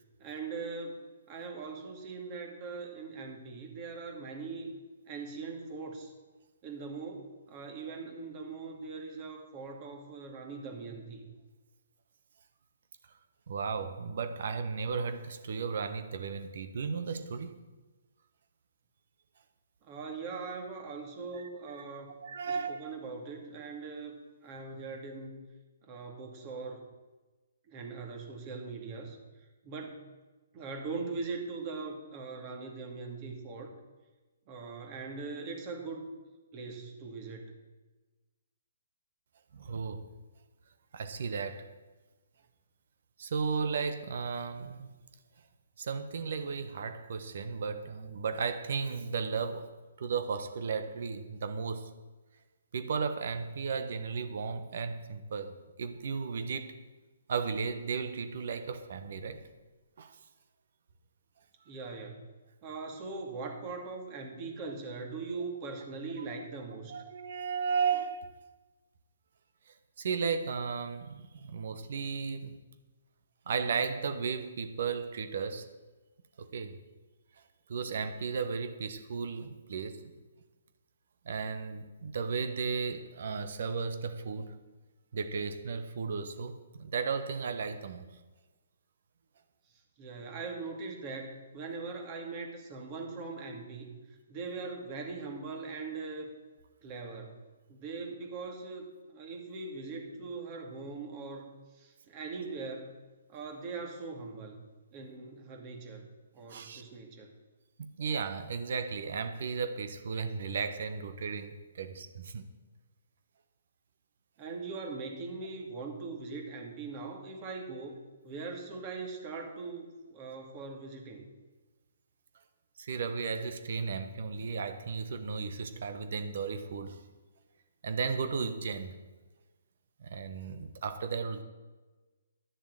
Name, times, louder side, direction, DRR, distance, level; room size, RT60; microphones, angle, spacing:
voice 1, 0.2-1.0 1.3-4.7 5.1-6.1 6.6-11.3 19.8-22.2 22.4-24.2 24.4-25.4 25.8-26.8 27.7-30.1 30.5-33.7 34.5-36.1 36.5-37.5 61.7-62.2 62.6-67.0 90.0-96.3 96.8-97.4 97.7-102.9 103.3-104.6 104.9-106.1 106.3-107.3 114.4-117.9 118.2-121.3, right 4 dB, 35° right, 2 dB, 2.3 m, -41 dB
voice 2, 13.5-17.5 21.3-21.4 22.2-22.9 39.5-40.0 40.9-41.7 43.2-44.9 45.8-49.7 50.0-51.9 52.7-55.5 55.8-56.7 57.3-59.4 60.0-60.1 64.6-64.7 66.9-68.3 70.0-72.6 73.5-75.7 76.4-76.8 77.7-80.0 81.2-84.5 85.1-88.0 106.5-106.8 107.8-112.4 122.8-127.0 127.8-128.9 130.0-131.4, right 5 dB, 60° right, 9 dB, 1.2 m, -34 dB
11.0 x 7.1 x 7.7 m, 1.2 s
figure-of-eight pair, 135°, 0 cm